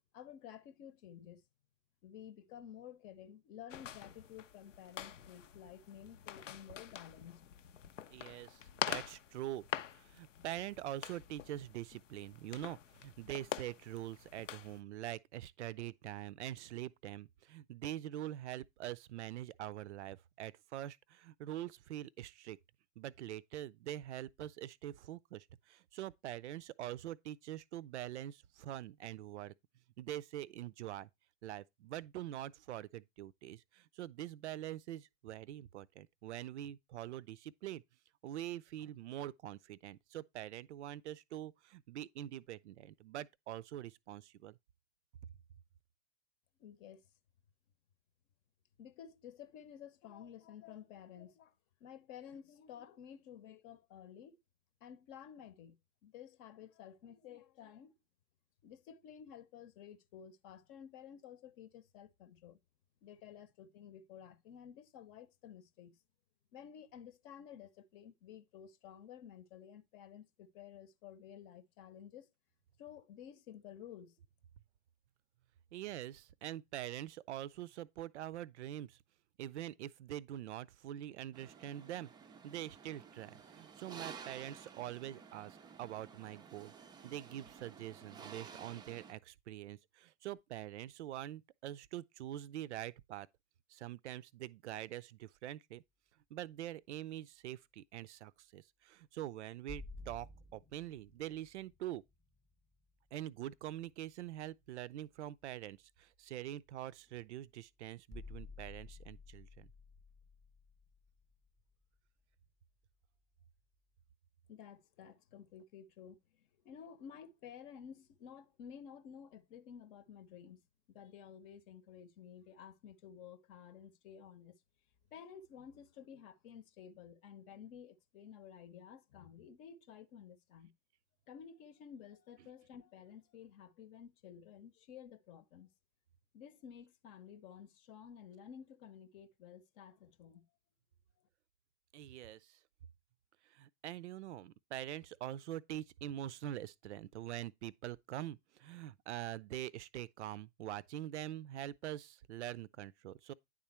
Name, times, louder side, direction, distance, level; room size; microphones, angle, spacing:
voice 1, 0.1-1.4 2.0-7.5 46.6-47.0 48.8-51.5 51.8-54.4 54.8-57.9 58.6-62.6 63.0-66.0 66.5-72.3 72.8-74.1 114.5-120.6 120.9-124.6 125.1-130.7 131.3-135.7 136.3-140.5, left 8 dB, 40° left, 0.8 m, -53 dB
sound 1, 3.7-14.8, left 10 dB, 70° left, 0.6 m, -45 dB
voice 2, 8.1-22.6 23.0-29.5 30.0-31.1 31.4-37.8 38.2-44.6 75.7-79.0 79.4-82.1 82.4-86.7 87.0-93.3 93.7-95.8 96.3-102.0 103.1-109.7 141.9-142.6 143.5-153.3, right 13 dB, 65° right, 0.5 m, -44 dB
sound 2, 81.3-89.1, right 6 dB, 10° right, 0.4 m, -53 dB
sound 3, 99.7-103.5 107.1-107.2 108.1-112.0, left 3 dB, 10° left, 0.8 m, -53 dB
9.8 x 3.8 x 4.2 m
figure-of-eight pair, 90°, 38 cm